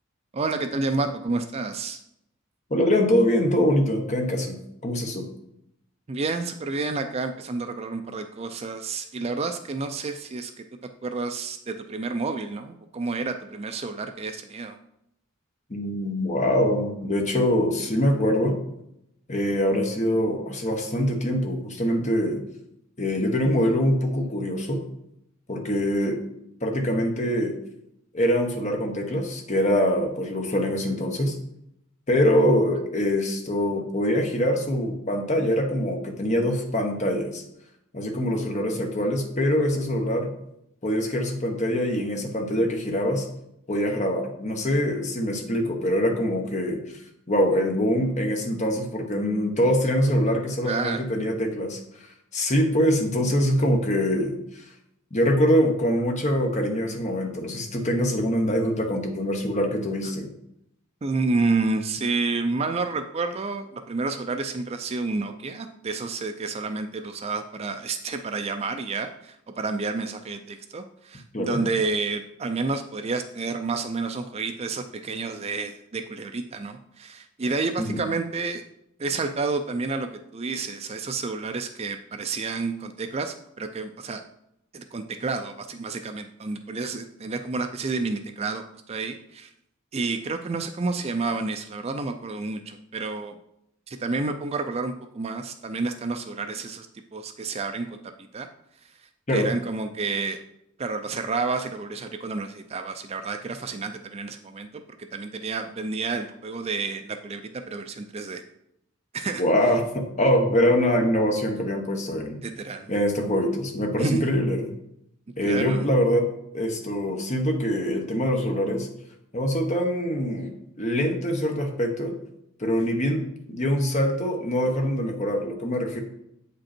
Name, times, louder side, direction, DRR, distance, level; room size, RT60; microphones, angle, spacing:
voice 1, 0.3-2.0 6.1-10.6 11.0-14.8 50.6-51.0 61.0-78.6 79.0-84.2 84.7-89.5 89.9-93.4 93.9-96.9 97.1-98.5 99.3-100.4 100.8-107.4 107.7-108.4 109.1-109.4 112.4-112.9 114.0-114.3 115.4-115.9, right 3 dB, 30° right, 7 dB, 0.4 m, -30 dB
voice 2, 2.7-5.3 15.7-18.6 19.3-22.4 23.0-24.8 25.5-26.2 26.6-27.6 28.1-31.4 32.1-37.4 37.9-40.3 40.8-43.3 43.7-46.8 47.3-51.8 52.3-54.4 55.1-60.3 71.3-71.6 77.8-78.0 99.3-99.5 109.4-112.4 112.9-114.7 115.4-118.9 119.3-122.1 122.6-123.2 123.5-126.0, equal, 35° left, 3 dB, 1.2 m, -24 dB
8.2 x 5.2 x 4.4 m, 0.79 s
head